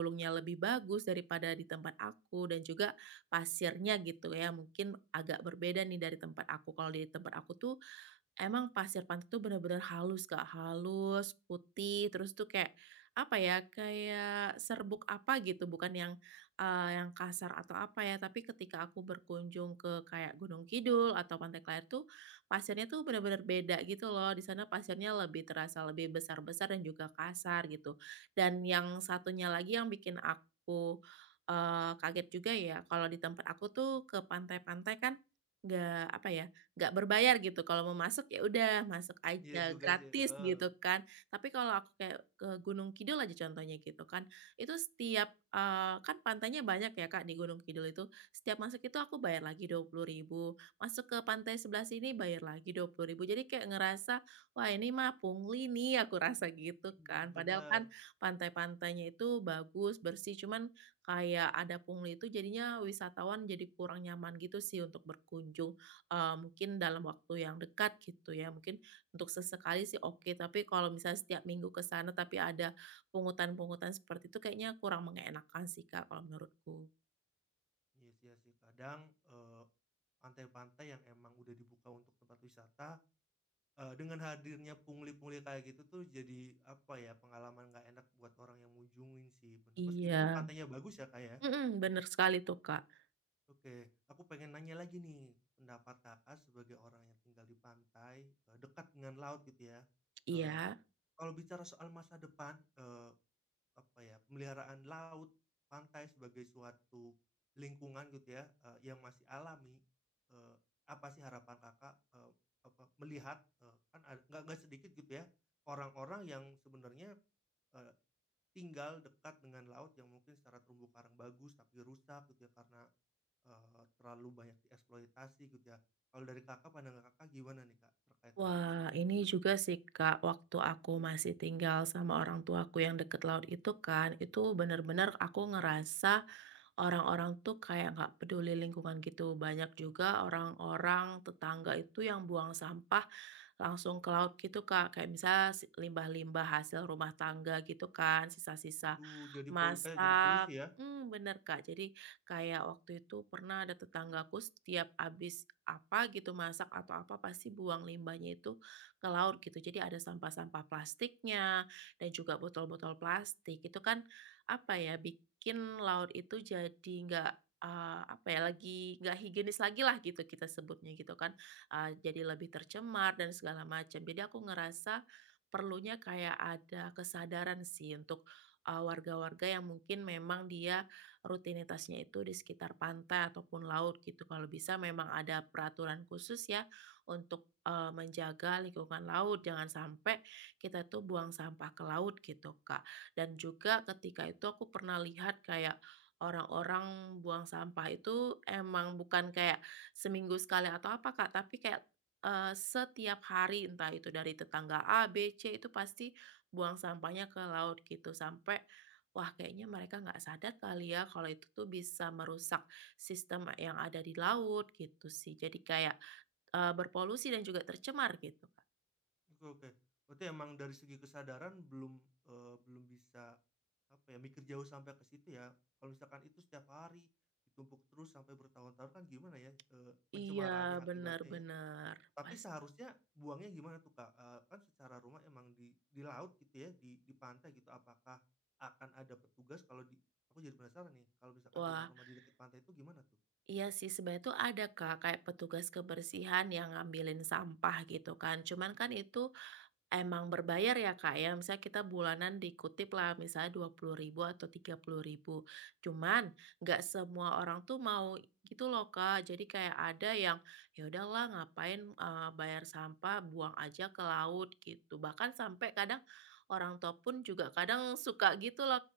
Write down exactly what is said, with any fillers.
gulungnya lebih bagus daripada di tempat aku dan juga pasirnya gitu ya, mungkin agak berbeda nih dari tempat aku. Kalau di tempat aku tuh emang pasir pantai tuh bener-bener halus, Kak, halus, putih, terus tuh kayak, apa ya, kayak serbuk apa gitu, bukan yang, eee, yang kasar atau apa ya, tapi ketika aku berkunjung ke kayak Gunung Kidul atau Pantai Klair tuh, pasirnya tuh bener-bener beda gitu loh, di sana pasirnya lebih terasa lebih besar-besar dan juga kasar gitu. Dan yang satunya lagi yang bikin aku, eee, kaget juga ya, kalau di tempat aku tuh ke pantai-pantai kan nggak, apa ya, nggak berbayar gitu, kalau mau masuk ya udah masuk Iya aja, juga sih, gratis heeh. gitu kan. Tapi kalau aku kayak ke Gunung Kidul aja contohnya gitu kan, itu setiap eee, kan pantainya banyak ya Kak di Gunung Kidul itu, setiap masuk itu aku bayar lagi dua puluh ribu, masuk ke pantai sebelah sini bayar lagi dua puluh ribu. Jadi kayak ngerasa, "Wah ini mah pungli nih," aku rasa gitu Mmm, kan. Padahal kan bener. pantai-pantainya itu bagus, bersih, cuman kayak ada pungli itu jadinya wisatawan jadi kurang nyaman gitu sih untuk berkunjung, eee, mungkin dalam waktu yang dekat gitu ya. Mungkin untuk sesekali sih oke, tapi kalau misalnya setiap minggu ke sana tapi ada pungutan-pungutan seperti itu kayaknya kurang mengenakan sih, Kak, kalau menurutku. Iya sih iya sih, kadang, eee, pantai-pantai yang emang udah dibuka untuk tempat wisata, eee, dengan hadirnya pungli-pungli kayak gitu tuh jadi, apa ya, pengalaman nggak enak buat orang yang ngunjungin sih, bener. Meskipun Iya. pantainya bagus ya, Kak, ya? Mhm, bener sekali tuh, Kak. Oke, aku pengen nanya lagi nih, pendapat Kakak sebagai orang yang tinggal di pantai, eee, dekat dengan laut gitu ya, eee, Iya. kalau bicara soal masa depan, eee, apa ya, pemeliharaan laut, pantai sebagai suatu lingkungan gitu ya, eee, yang masih alami, eee, apa sih harapan Kakak, eee, apa, melihat, eee, kan ad nggak nggak sedikit gitu ya, orang-orang yang sebenarnya, eee, tinggal dekat dengan laut yang mungkin secara terumbu karang bagus tapi rusak gitu ya karena Eee, terlalu banyak dieksploitasi gitu ya. Kalau dari Kakak, pandangan Kakak gimana nih, Kak, terkait hal itu? Wah, ini juga sih, Kak, waktu aku masih tinggal sama orang tuaku yang deket laut itu kan, itu bener-bener aku ngerasa orang-orang tuh kayak nggak peduli lingkungan gitu. Banyak juga orang-orang tetangga itu yang buang sampah langsung ke laut gitu, Kak. Kayak misalnya si limbah-limbah hasil rumah tangga gitu kan, sisa-sisa Waduh, jadi polu eh, jadi polusi masak. ya? Hmm, bener, Kak. Jadi kayak waktu itu pernah ada tetanggaku setiap habis apa gitu, masak atau apa, pasti buang limbahnya itu ke laut gitu. Jadi ada sampah-sampah plastiknya dan juga botol-botol plastik. Itu kan apa ya, bikin laut itu jadi nggak, eee, apa ya, lagi nggak higienis lagi lah gitu kita sebutnya gitu kan, eee, jadi lebih tercemar dan segala macam. Jadi aku ngerasa perlunya kayak ada kesadaran sih untuk, eee, warga-warga yang mungkin memang dia rutinitasnya itu di sekitar pantai ataupun laut gitu. Kalau bisa memang ada peraturan khusus ya untuk, eee, menjaga lingkungan laut, jangan sampai kita tuh buang sampah ke laut gitu, Kak. Dan juga ketika itu aku pernah lihat kayak orang-orang buang sampah itu emang bukan kayak seminggu sekali atau apa, Kak, tapi kayak, eee, setiap hari entah itu dari tetangga A, B, C itu pasti buang sampahnya ke laut gitu sampai, wah kayaknya mereka nggak sadar kali ya kalau itu tuh bisa merusak sistem yang ada di laut gitu sih. Jadi kayak, eee, berpolusi dan juga tercemar gitu, Kak. Oke oke. Berarti emang dari segi kesadaran belum, eee, belum bisa, apa ya, mikir jauh sampai ke situ ya. Kalau misalkan itu setiap hari ditumpuk terus sampai bertahun-tahun kan gimana ya, eee, Iya, pencemarannya benar akibatnya ya. benar. Tapi Pas seharusnya buangnya gimana tuh, Kak? Eee, kan secara rumah emang di di laut gitu ya, di di pantai gitu, apakah akan ada petugas kalau di aku jadi penasaran nih, kalau misalkan di wah, rumah di dekat pantai itu gimana tuh? iya sih, sebenarnya tuh ada Kak, kayak petugas kebersihan yang ngambilin sampah gitu kan. Cuman kan itu emang berbayar ya, Kak, ya. Misalnya kita bulanan dikutip lah, misalnya dua puluh ribu atau tiga puluh ribu. Cuman nggak semua orang tuh mau gitu loh, Kak. Jadi kayak ada yang, ya udahlah ngapain, eee, bayar sampah, buang aja ke laut gitu. Bahkan sampai kadang orang tua pun juga kadang suka gitu loh,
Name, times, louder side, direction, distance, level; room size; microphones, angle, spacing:
voice 1, 0.0-18.4 18.7-30.4 30.7-35.2 35.6-36.5 36.8-43.8 44.1-45.3 45.5-57.8 58.2-67.9 68.3-76.9 89.8-90.5 91.4-92.8 100.3-100.8 128.4-150.5 150.8-155.4 155.7-163.6 163.8-165.1 165.4-167.3 167.6-175.2 175.5-183.9 184.3-187.4 187.7-201.8 202.2-207.8 208.0-216.2 216.5-218.3 230.1-232.0 241.5-242.1 243.5-258.3 258.6-268.8, right 8 dB, 50° right, 0.3 m, -38 dB
voice 2, 39.4-40.6 57.0-57.8 78.0-79.7 80.2-82.0 82.4-83.0 83.8-89.9 90.2-91.4 93.6-99.9 100.3-100.6 101.2-103.1 104.0-105.3 105.7-107.1 107.6-109.8 110.3-110.6 110.9-112.3 112.8-115.3 115.7-117.2 117.7-117.9 118.5-122.9 123.4-125.8 126.1-127.9 128.2-128.5 148.8-150.7 219.3-219.7 220.1-223.4 224.1-225.5 225.8-227.1 227.6-231.4 232.2-236.3 236.5-238.2 238.6-239.9 240.3-243.0, equal, 5° right, 0.7 m, -53 dB
7.8 x 2.9 x 6.1 m
head